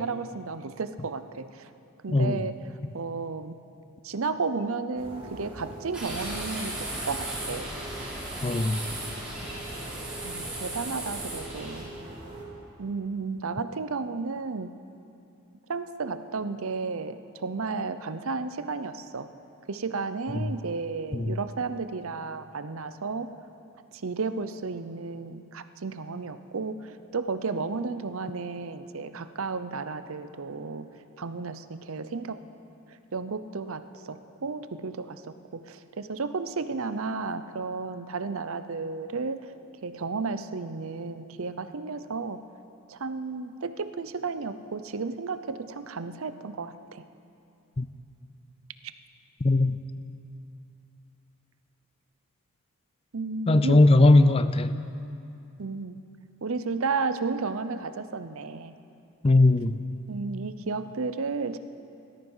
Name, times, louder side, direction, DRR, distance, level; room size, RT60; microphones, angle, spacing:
voice 1, 0.0-1.7 2.0-2.6 2.9-3.6 4.0-7.7 10.2-11.8 12.8-14.7 15.7-19.3 19.7-23.3 23.9-30.9 31.2-32.4 32.9-42.4 42.9-47.0 53.1-53.8 55.6-56.0 56.4-58.7 60.1-61.6, right 4 dB, 65° right, 11 dB, 0.6 m, -33 dB
voice 2, 2.1-2.4 8.4-8.9 20.4-20.5 21.1-21.4 47.8-47.9 49.4-49.8 53.5-54.8 59.2-59.8, left 2 dB, 25° left, 12 dB, 0.4 m, -19 dB
sound 1, 5.0-12.5, right 1 dB, 25° right, 3.3 m, -43 dB
sound 2, 5.9-11.8, right 1 dB, 5° right, 4.0 m, -36 dB
18.0 x 13.0 x 5.5 m, 2.6 s
head